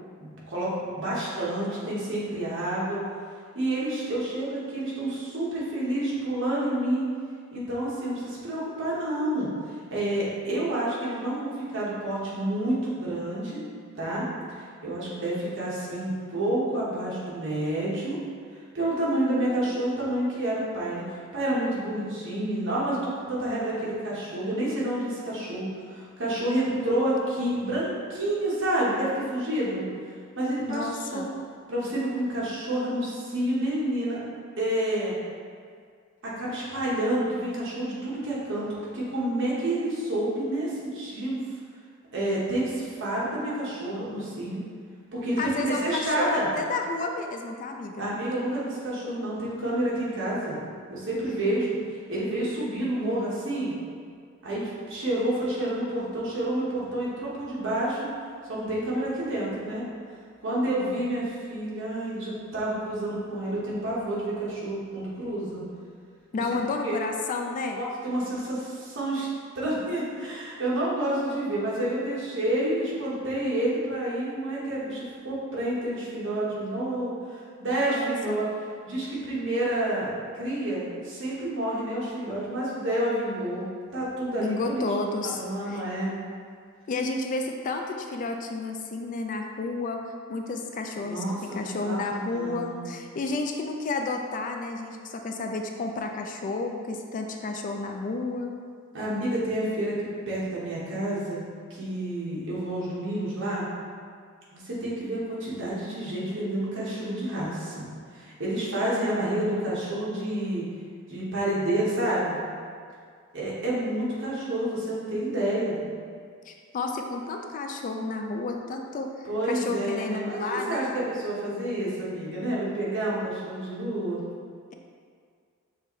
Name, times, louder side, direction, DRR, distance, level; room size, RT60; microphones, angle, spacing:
voice 1, 0.2-3.0 3.5-7.0 7.5-13.6 14.0-14.2 14.8-18.2 18.7-23.0 23.3-29.8 30.4-31.2 31.7-34.2 34.6-35.1 36.2-38.7 38.9-41.4 42.1-44.6 45.1-46.5 48.0-50.6 50.9-51.7 52.1-53.7 54.4-58.1 58.4-59.8 60.4-65.6 66.4-66.5 66.8-66.9 67.8-69.3 69.5-78.4 78.8-80.1 80.3-83.7 83.9-84.8 85.3-86.1 91.0-92.8 98.9-99.9 100.3-101.4 101.7-103.7 104.5-107.8 108.1-110.6 111.1-112.3 113.3-115.8 119.2-124.2, right 1 dB, 60° right, -7 dB, 1.2 m, -29 dB
voice 2, 30.7-31.3 45.4-48.1 66.3-67.8 77.8-78.4 84.4-85.4 85.7-85.8 86.9-98.5 116.5-119.1 119.5-121.0, left 3 dB, 40° left, 3 dB, 0.3 m, -31 dB
6.4 x 2.6 x 3.1 m, 2.1 s
head